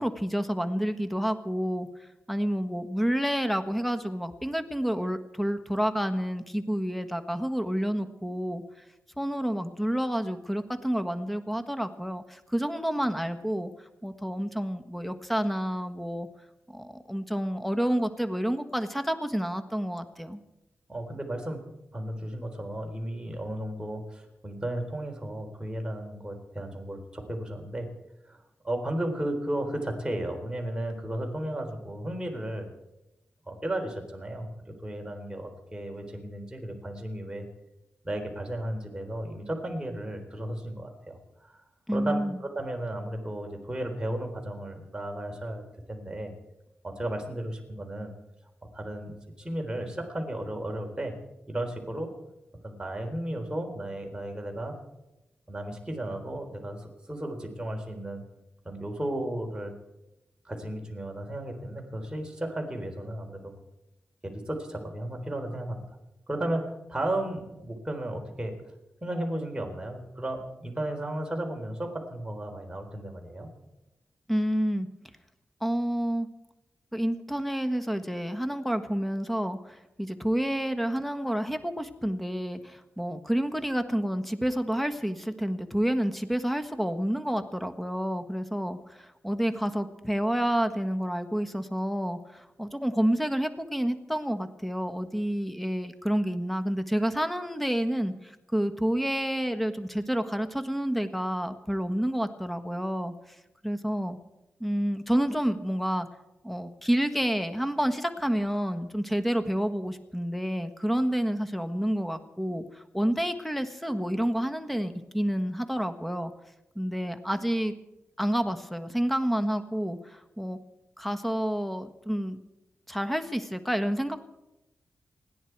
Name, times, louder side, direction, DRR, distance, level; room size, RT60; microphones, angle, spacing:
voice 1, 0.0-8.6 9.2-13.7 14.0-16.3 16.7-20.4 41.9-42.4 74.3-74.9 75.6-76.3 76.9-103.1 103.6-104.2 104.6-106.1 106.4-116.3 116.7-117.7 118.2-120.6 121.0-122.4 122.9-124.2, equal, 5° left, 8 dB, 1.4 m, -29 dB
voice 2, 20.9-21.6 21.9-27.9 28.2-28.4 28.6-32.7 33.5-37.5 38.0-41.2 41.4-41.5 41.9-46.3 46.8-48.1 48.7-51.1 51.5-52.1 52.6-54.7 55.5-58.2 58.6-59.7 60.4-63.6 64.2-65.8 66.3-68.6 69.0-73.5, right 1 dB, 15° right, 2 dB, 3.8 m, -34 dB
30.0 x 10.0 x 4.7 m, 0.94 s
cardioid pair, 75°, 5 cm